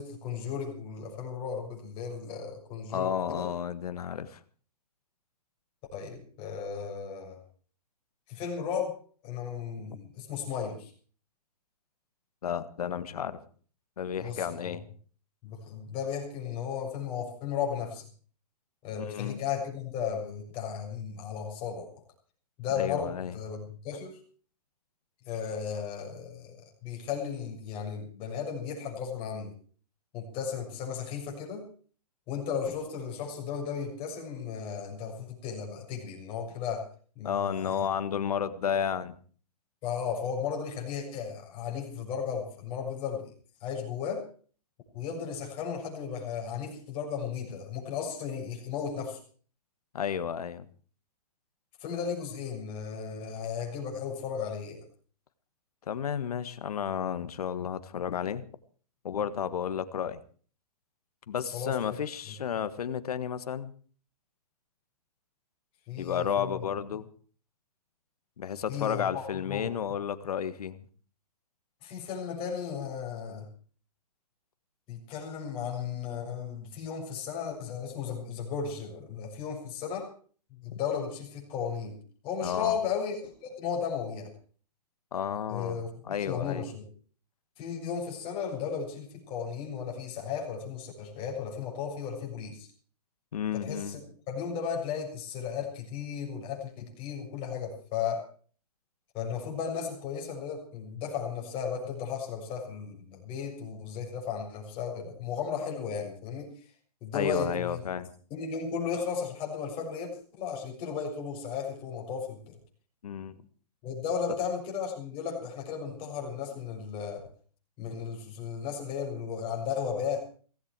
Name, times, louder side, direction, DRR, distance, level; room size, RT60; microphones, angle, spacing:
voice 1, 0.0-3.5 5.9-7.4 8.3-9.0 9.2-10.9 14.2-14.6 15.4-18.1 18.8-21.9 22.6-24.2 25.3-29.5 30.1-31.7 32.3-36.9 37.2-37.9 39.8-43.3 43.6-44.3 44.9-49.2 51.8-54.8 61.5-62.0 65.9-66.6 68.7-69.7 71.8-73.5 74.9-80.1 80.5-82.0 82.2-84.3 85.5-86.9 87.6-92.7 93.5-94.0 94.3-98.3 99.1-106.5 107.0-107.8 108.3-112.6 113.8-117.2 117.8-120.2, left 7 dB, 25° left, 0 dB, 6.9 m, -35 dB
voice 2, 2.9-4.4 12.4-13.4 14.0-14.8 19.0-19.4 22.8-23.4 37.2-39.2 49.9-50.7 55.9-58.4 59.0-60.2 61.3-63.7 66.0-67.1 68.4-70.9 82.4-82.8 85.1-86.7 93.3-94.0 107.1-108.1 113.0-113.3, left 8 dB, 70° left, 13 dB, 1.7 m, -32 dB
17.5 x 16.0 x 4.7 m, 0.43 s
hypercardioid pair, 145°, 20 cm